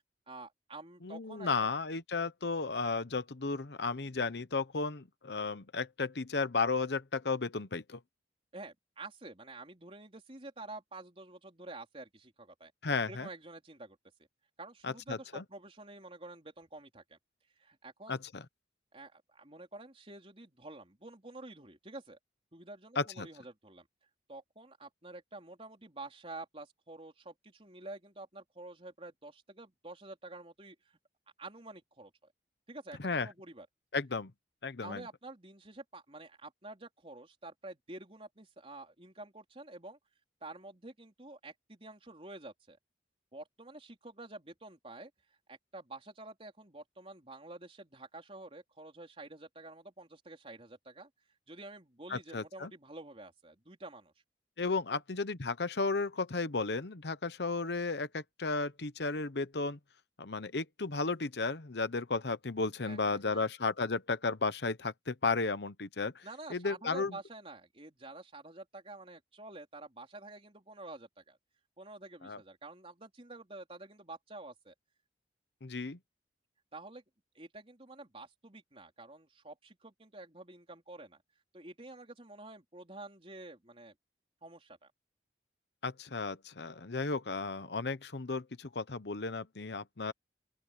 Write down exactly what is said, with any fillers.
আ আম উম তখন না, আরকি এইটা তো আ যতদূর আমি জানি তখন আ একটা টিচার বারো হাজার টাকাও বেতন পাইত। হ্যাঁ, আছে। মানে আমি ধরে নিতেছি যে তারা পাঁচ দশ বছর ধরে আছে আরকি শিক্ষকতায়। হ্যাঁ, এরকম হ্যাঁ। একজনের চিন্তা করতেছি। কারণ আচ্ছা, শুরুতে তো আচ্ছা। সব প্রফেশনেই মনে করেন বেতন কমই থাকে। এখন আচ্ছা, অ্যা আ মনে করেন সে যদি ধরলাম পন পনেরো ই ধরি, ঠিক আছে? সুবিধার জন্য আচ্ছা, আচ্ছা। পনেরো হাজার ধরলাম। তখন আপনার একটা মোটামুটি বাসা প্লাস খরচ সবকিছু মিলায় কিন্তু আপনার খরচ হয় প্রায় দশ থেকে দশ হাজার টাকার মতোই আ আনুমানিক খরচ হয়। ঠিক আছে? একটা হ্যাঁ, জনপরিবার। একদম, একদম, তাহলে একদম। আপনার দিন শেষে পা মানে আপনার যা খরচ তার প্রায় দেড় গুণ আপনি সা আ ইনকাম করছেন এবং তার মধ্যে কিন্তু এক তৃতীয়াংশ রয়ে যাচ্ছে। বর্তমানে শিক্ষকরা যা বেতন পায়, একটা বাসা চালাতে এখন বর্তমান বাংলাদেশের ঢাকা শহরে খরচ হয় ষাট হাজার টাকার মতো পঞ্চাশ থেকে ষাট হাজার টাকা। যদি আমি বলি যে আচ্ছা, আচ্ছা। মোটামুটি ভালোভাবে আছে দুই টা মানুষ। এবং আপনি যদি ঢাকা শহরের কথাই বলেন, ঢাকা শহরে একেকটা টিচারের বেতন আ মানে একটু ভালো টিচার যাদের কথা আপনি বলছেন হ্যাঁ, বা হ্যাঁ, হ্যাঁ। যারা ষাট হাজার টাকার বাসায় থাকতে পারে এমন টিচার, না, না এদের ষাট হাজার কারোর বাসায় না। এ যারা ষাট হাজার টাকা মানে চলে তারা বাসায় থাকে কিন্তু পনেরো হাজার টাকা। পনেরো থেকে বিশ আ হাজার কারণ আপনার চিন্তা করতে হবে তাদের কিন্তু বাচ্চাও আছে। জি, তাহলে এটা কিন্তু মানে বাস্তবিক না। কারণ সব শিক্ষক কিন্তু একভাবে ইনকাম করে না। তো এটাই আমার কাছে মনে হয় প্রধান যে মানে সমস্যাটা। আচ্ছা, আচ্ছা। যাই হোক আ অনেক সুন্দর কিছু কথা বললেন আপনি। আপনার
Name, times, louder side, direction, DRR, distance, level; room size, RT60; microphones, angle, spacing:
voice 1, 0.3-1.5 8.5-12.7 13.1-14.0 14.6-17.2 17.6-18.2 18.9-22.2 22.5-23.9 24.3-31.0 31.4-32.3 32.7-33.7 34.8-40.0 40.4-42.8 43.3-45.1 45.5-51.1 51.5-54.1 54.9-55.0 62.9-63.5 66.2-71.4 71.8-74.7 76.7-77.0 77.3-81.2 81.5-83.9 84.4-84.9, right 2 dB, 30° right, 4.2 m, -49 dB
voice 2, 1.0-8.0 12.8-13.3 14.8-15.4 18.1-18.4 23.0-23.3 33.0-33.3 33.9-34.3 34.6-35.0 52.1-52.7 54.6-59.8 60.2-66.2 66.5-67.2 72.2-72.4 75.6-76.0 85.8-90.1, left 4 dB, 70° left, 0.9 m, -34 dB
open air
head